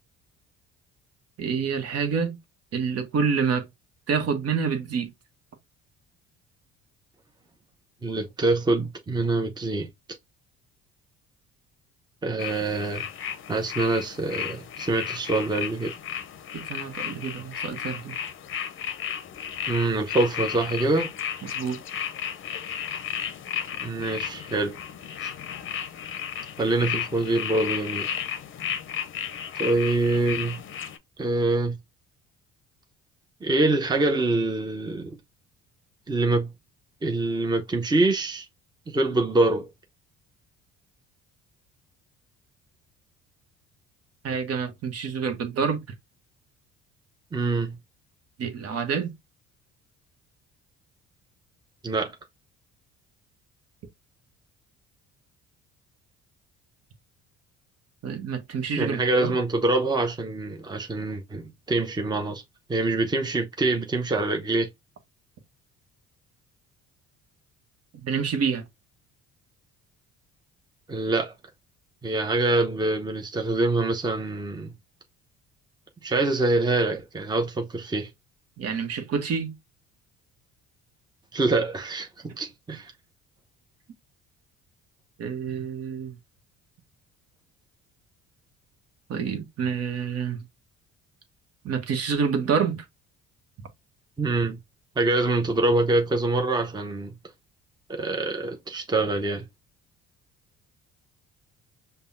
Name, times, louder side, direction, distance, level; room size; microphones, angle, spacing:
voice 1, 1.4-2.4 2.7-3.7 4.1-5.1 16.5-18.1 21.4-21.8 44.2-45.8 48.4-49.1 58.0-59.3 67.9-68.6 78.6-79.5 85.2-86.2 89.1-90.5 91.6-92.8, right 6 dB, 55° right, 1.1 m, -27 dB
voice 2, 8.0-9.9 12.2-13.1 13.5-15.9 19.7-21.1 23.8-24.8 25.2-25.3 26.6-28.1 29.6-30.6 31.2-31.8 33.4-35.2 36.1-36.5 37.0-38.5 38.9-39.7 47.3-47.8 51.8-52.1 58.8-62.4 62.7-64.7 70.9-71.3 72.0-74.7 76.0-78.1 81.3-82.9 94.2-94.6 95.0-97.1 97.9-99.4, right 2 dB, 15° right, 0.8 m, -25 dB
sound 1, 12.4-31.0, left 9 dB, 45° left, 0.6 m, -34 dB
5.3 x 2.3 x 2.5 m
supercardioid pair, 80°, 29 cm